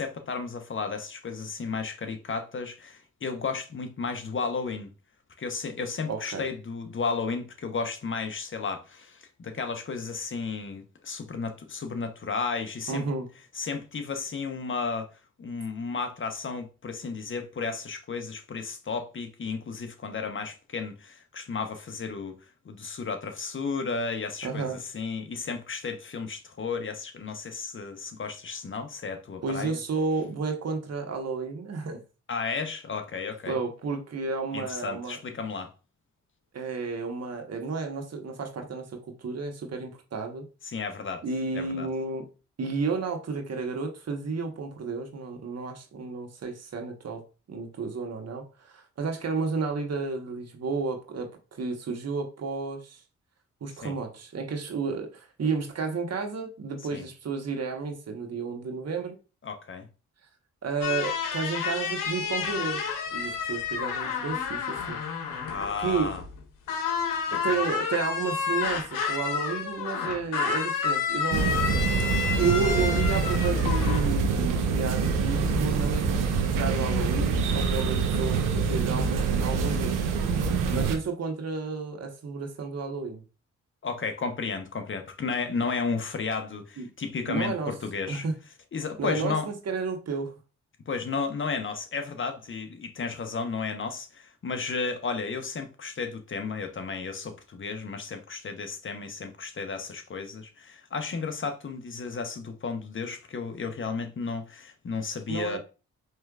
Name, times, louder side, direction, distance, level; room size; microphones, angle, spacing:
voice 1, 0.0-4.9 5.4-13.0 13.5-15.1 15.4-22.4 22.6-29.8 32.3-33.6 34.5-35.7 40.6-41.2 41.5-41.9 53.8-53.9 56.9-57.0 59.4-59.9 65.5-66.2 67.3-67.6 83.8-88.3 88.7-89.5 90.9-105.6, left 4 dB, 40° left, 0.8 m, -33 dB
voice 2, 6.1-6.5 12.9-13.3 24.4-24.8 29.4-32.0 33.5-35.2 36.5-40.4 41.2-42.2 42.6-47.2 47.5-51.3 51.6-53.0 53.6-59.2 60.6-62.8 63.1-65.0 65.8-66.1 67.3-71.6 72.4-76.2 76.5-80.0 80.7-83.2 86.8-86.9 87.3-87.7 88.1-88.3 89.0-90.3 105.3-105.6, right 4 dB, 55° right, 1.2 m, -32 dB
sound 1, 60.8-66.4 66.7-74.1, left 6 dB, 85° left, 0.9 m, -30 dB
cathedral echo, 71.3-81.0, right 4 dB, 80° right, 0.8 m, -25 dB
4.7 x 3.2 x 2.3 m
supercardioid pair, 55°, 31 cm